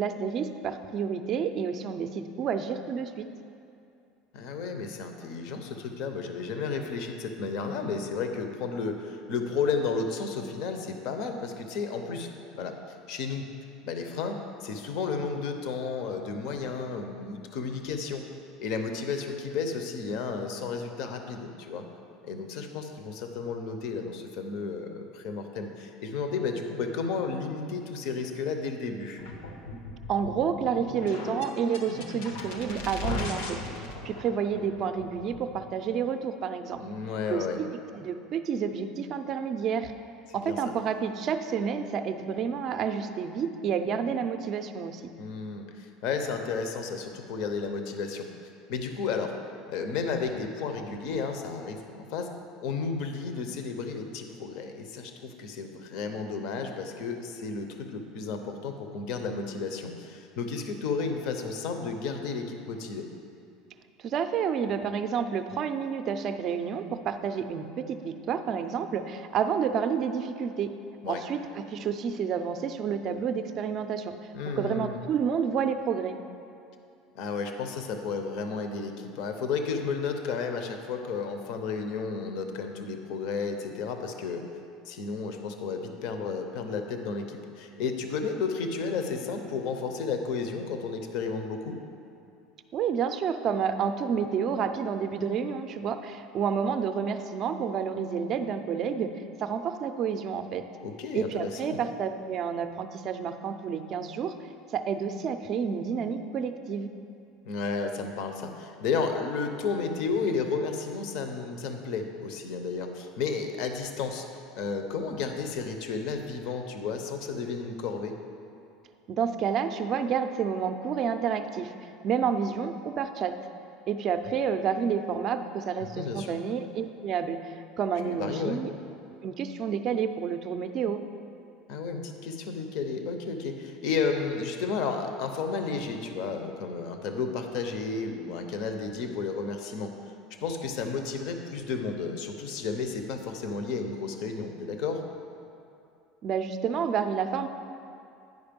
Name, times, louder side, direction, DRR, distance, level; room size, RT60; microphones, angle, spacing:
voice 1, 0.0-3.2 30.1-36.8 37.3-37.7 38.0-39.9 40.3-45.0 64.0-70.7 71.1-74.1 74.6-76.2 92.7-99.1 99.4-100.6 101.1-104.3 104.7-106.9 119.1-123.3 123.9-128.7 129.2-131.0 146.2-147.5, right 7 dB, 35° right, 8 dB, 0.4 m, -30 dB
voice 2, 4.3-12.3 12.5-12.7 13.1-13.5 13.8-18.2 18.6-21.8 22.2-29.2 36.8-37.6 40.3-40.6 45.2-48.3 48.7-49.3 49.7-52.3 52.6-63.1 71.0-71.2 74.3-75.0 77.1-84.5 84.9-91.8 100.8-101.8 107.5-114.3 114.5-118.2 126.0-126.4 128.0-128.6 131.7-140.0 140.4-145.0, left 5 dB, 55° left, 6 dB, 0.7 m, -32 dB
sound 1, 29.2-36.0, left 2 dB, 85° left, 1.0 m, -37 dB
9.4 x 5.2 x 5.2 m, 2.6 s
cardioid pair, 160°, 0 cm